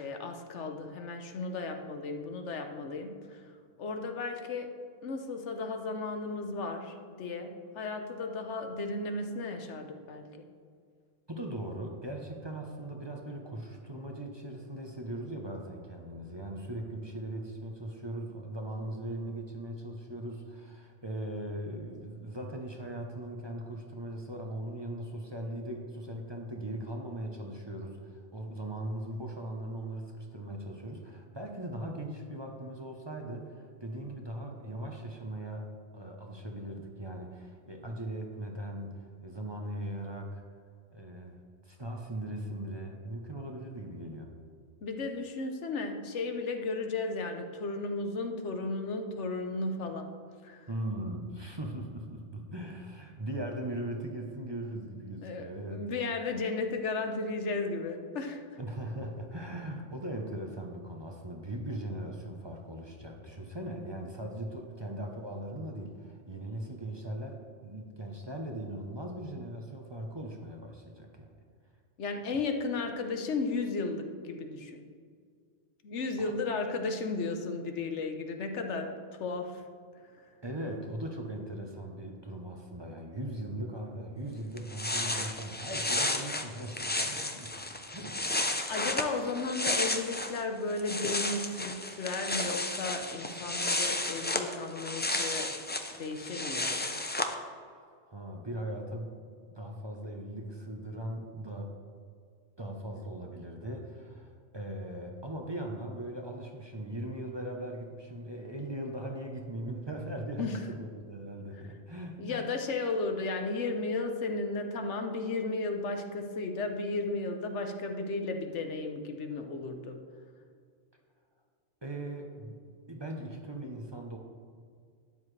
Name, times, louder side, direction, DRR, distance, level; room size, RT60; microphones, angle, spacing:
voice 1, 0.0-3.4 3.8-4.7 5.0-10.4 44.8-50.1 50.4-50.7 55.2-58.4 72.0-74.8 75.8-78.9 79.2-79.6 88.7-95.5 96.0-96.9 110.4-110.7 112.2-120.0, left 3 dB, 80° left, 5 dB, 1.2 m, -34 dB
voice 2, 11.3-35.7 35.9-40.4 40.9-44.3 50.7-55.8 58.6-71.3 76.2-76.3 80.4-88.6 97.7-99.1 99.5-101.7 102.6-112.5 121.8-122.6 122.9-124.2, right 1 dB, 25° right, 1 dB, 0.9 m, -39 dB
sound 1, 84.3-84.4 84.6-90.4 90.7-97.3, left 2 dB, 15° left, 0.4 m, -33 dB
12.5 x 9.7 x 3.3 m, 2.1 s
omnidirectional pair, 1.2 m